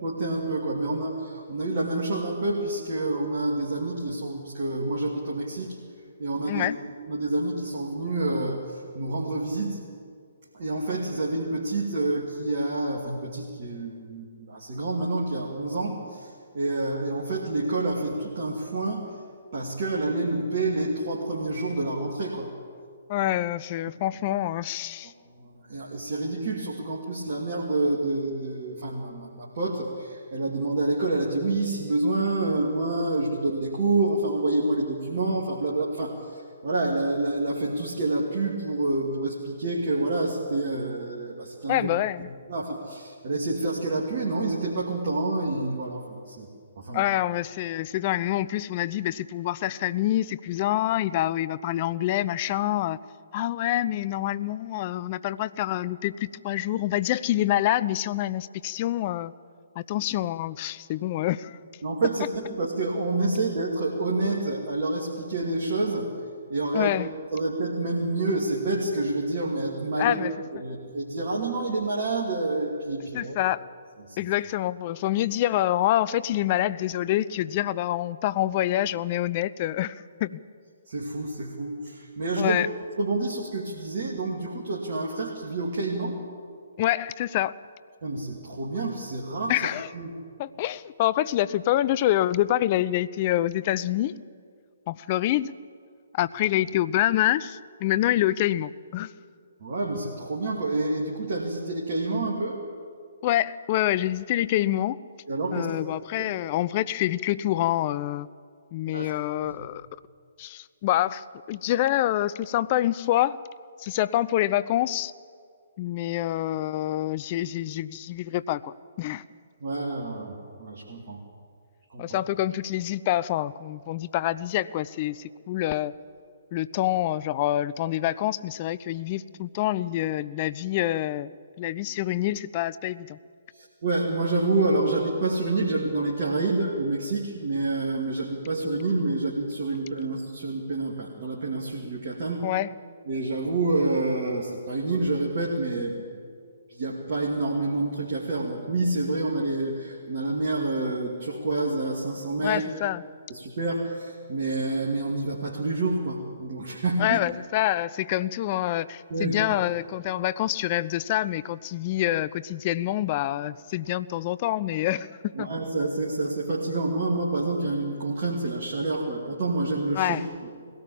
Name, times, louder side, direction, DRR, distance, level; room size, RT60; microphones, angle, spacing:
voice 1, 0.0-5.8 6.2-6.7 7.0-9.8 10.5-19.0 19.5-22.5 25.4-41.9 42.5-46.5 46.8-47.1 61.8-66.1 66.5-66.9 67.3-70.2 70.6-73.3 74.1-74.2 80.9-82.6 83.0-86.2 88.0-89.5 89.9-90.1 99.6-102.6 105.3-105.7 106.2-106.3 108.9-109.1 119.6-121.2 121.9-122.2 133.6-142.4 143.1-146.1 146.7-152.6 153.3-157.2 159.1-159.4 165.4-170.2, right 2 dB, 50° right, -2 dB, 2.5 m, -28 dB
voice 2, 6.5-6.8 23.1-25.1 41.7-42.3 46.9-53.0 53.3-59.3 59.8-61.6 66.7-67.1 70.0-70.3 73.1-73.7 74.2-80.4 82.4-82.7 86.8-87.5 89.5-89.9 90.4-94.2 94.9-95.5 96.1-99.1 103.2-105.0 105.5-108.3 108.7-109.9 110.4-113.4 113.8-115.1 115.8-119.2 122.0-125.9 126.5-131.3 131.6-133.2 142.4-142.7 152.4-153.0 157.0-165.5 169.9-170.2, left 14 dB, 35° left, 17 dB, 0.5 m, -26 dB
21.0 x 17.0 x 7.2 m, 2.2 s
figure-of-eight pair, 130°, 0 cm